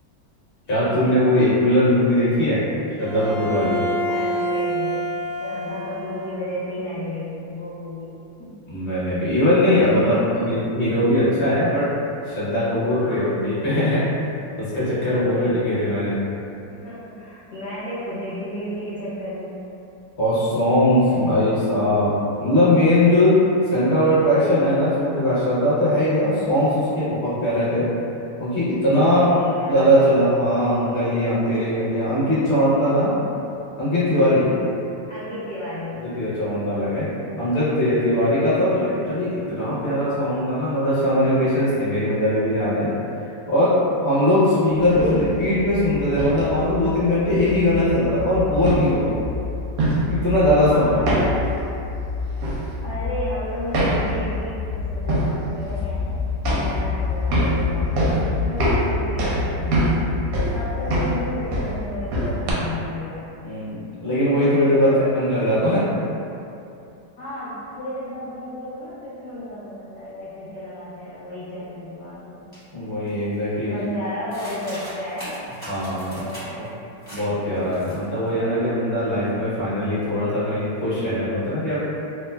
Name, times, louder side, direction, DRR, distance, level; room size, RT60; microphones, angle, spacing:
voice 1, 0.7-2.6 3.0-3.8 8.7-11.9 12.2-14.1 14.6-16.2 20.2-22.1 22.4-23.3 23.7-27.9 28.4-29.3 29.6-33.1 33.8-34.5 36.1-37.1 37.4-42.9 43.5-49.1 50.1-51.1 63.4-65.8 72.7-73.7 75.7-76.2 77.1-81.8, left 1 dB, 40° left, -11 dB, 1.0 m, -20 dB
Bowed string instrument, 3.0-6.4, right 1 dB, 85° right, 1.3 m, -27 dB
voice 2, 4.1-5.1 5.4-8.1 8.4-8.5 9.7-10.6 13.0-13.3 15.0-15.8 16.7-19.6 21.0-21.4 29.1-30.0 30.5-30.6 34.1-34.7 35.1-36.1 38.1-38.5 44.6-44.8 50.5-51.4 52.8-56.2 56.5-63.2 64.6-65.1 67.2-72.4 73.6-75.5 76.0-76.8, left 1 dB, 65° left, -13 dB, 1.0 m, -33 dB
sound 1, 44.8-62.5, left 1 dB, 70° right, 0.9 m, -25 dB
snow ice crackle gore break bone, 72.5-72.6 73.1-73.5 74.3-76.7 77.0-77.3 77.6-78.3, equal, 20° left, 0.6 m, -39 dB
3.0 x 2.0 x 2.2 m, 2.7 s
omnidirectional pair, 1.9 m